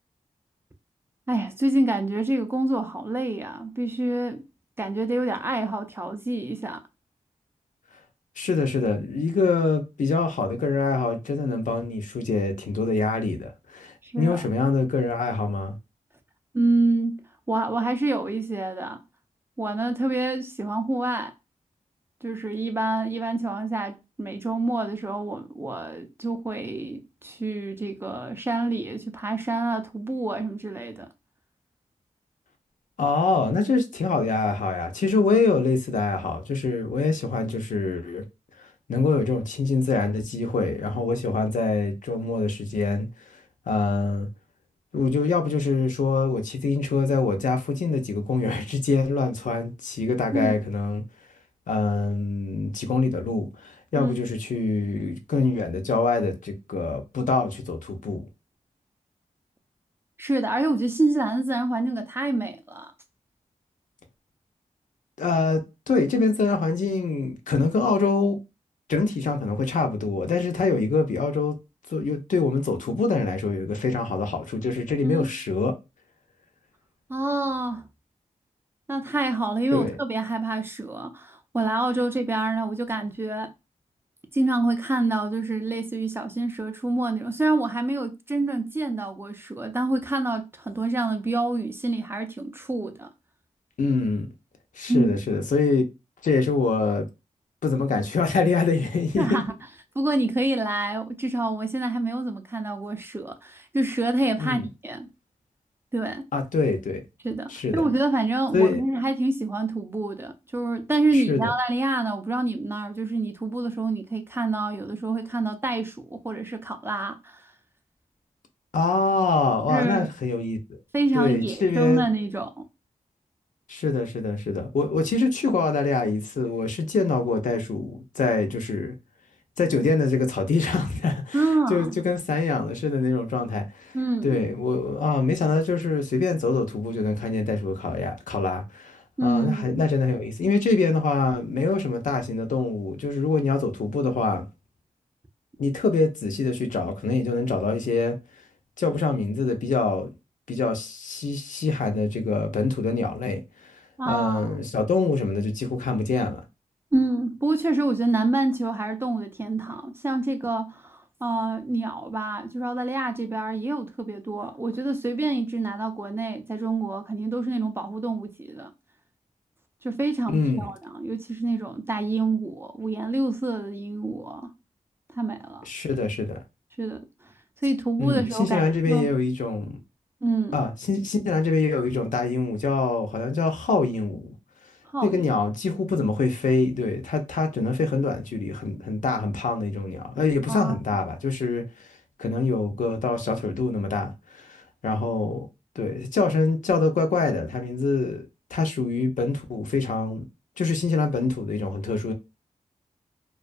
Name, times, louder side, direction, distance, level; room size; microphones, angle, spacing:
voice 1, 1.3-4.4 4.8-6.8 14.0-14.4 16.5-19.0 19.6-21.3 22.2-31.1 50.3-50.6 54.0-54.2 60.2-62.9 75.0-75.3 77.1-77.9 78.9-83.5 84.3-93.1 94.9-95.2 99.2-99.5 100.0-105.1 105.9-106.2 107.2-117.4 119.7-120.1 120.9-122.5 131.3-132.0 133.9-134.4 139.2-139.9 154.0-154.6 156.9-168.7 169.8-174.5 175.1-175.7 176.8-177.1 177.6-179.1 180.2-180.6 184.9-185.4 190.5-190.8, right 2 dB, 15° right, 0.3 m, -27 dB
voice 2, 8.4-15.7 33.0-38.2 38.6-43.1 43.7-44.3 44.9-51.0 51.7-58.3 65.2-68.4 68.9-71.6 71.9-75.7 79.7-80.0 93.8-94.3 94.8-95.9 96.2-97.1 97.6-99.4 104.4-104.7 106.3-107.0 107.5-107.8 108.5-108.8 111.1-111.5 118.7-120.8 121.1-122.0 123.7-128.9 129.6-131.4 131.7-134.0 134.2-144.5 145.6-148.2 148.8-150.1 150.5-153.8 154.1-156.4 170.3-170.7 175.7-176.4 178.0-179.8 180.5-184.3 185.0-191.9 192.2-195.5 195.8-200.3 200.6-202.1, left 4 dB, 75° left, 0.5 m, -25 dB
2.3 x 2.2 x 2.5 m
wide cardioid pair, 95°, 13 cm